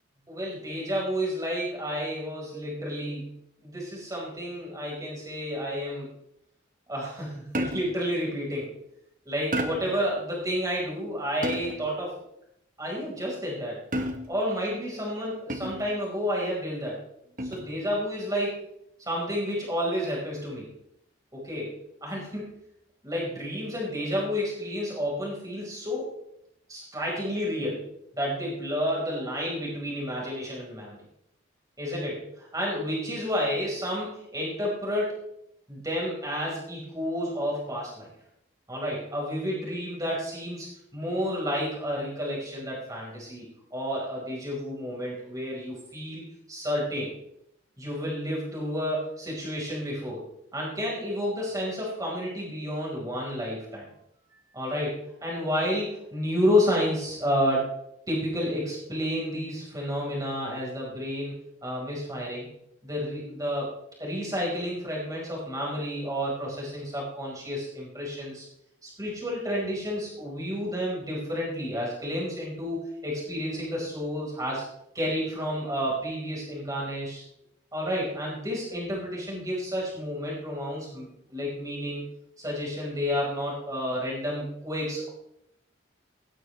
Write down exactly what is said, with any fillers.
Well, deja vu is like I was literally. This is something I can say I am uh, literally repeating. Like whatever the thing I do, I thought of. I have just did that, or might be someone some time ago I have did that. So deja vu is like something which always happens to me. Okay, and like dreams and deja vu experience often feel so strikingly real that they blur the line between imagination and memory, isn't it? And which is why some interpret them as echoes of past life. All right, a vivid dream that seems more like a recollection than fantasy, or a deja vu moment where you feel certain you will live through a situation before, and can evoke the sense of community beyond one lifetime. All right, and while neuroscience uh, typically explain these phenomena as the brain uh, misfiring, the re- the recycling fragments of memory or processing subconscious impressions, spiritual traditions view them differently as glimpse into experiencing the souls has carried from uh, previous incarnations. All right, and this interpretation gives such movement pronouns m- like meaning suggestion they are not uh, random quakes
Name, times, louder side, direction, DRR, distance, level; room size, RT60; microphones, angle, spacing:
voice 1, 0.3-3.3 3.6-6.1 6.9-8.7 9.2-12.1 12.8-13.8 14.3-17.0 17.4-18.6 19.0-20.7 21.3-21.7 22.0-22.5 23.0-26.2 26.7-27.9 28.1-31.0 31.8-35.2 35.7-38.1 38.7-43.5 43.7-47.1 47.8-50.2 50.5-53.9 54.5-57.7 58.1-62.5 62.8-63.7 64.0-68.4 68.8-74.6 74.9-77.2 77.7-82.1 82.4-85.1, equal, 20° right, -4 dB, 4.9 m, -30 dB
sound 1, 7.5-8.1 9.5-10.0 11.4-11.9 13.9-14.5 15.5-16.0 17.4-17.8, right 1 dB, 45° right, 1.3 m, -32 dB
17.0 x 12.5 x 3.4 m, 0.77 s
head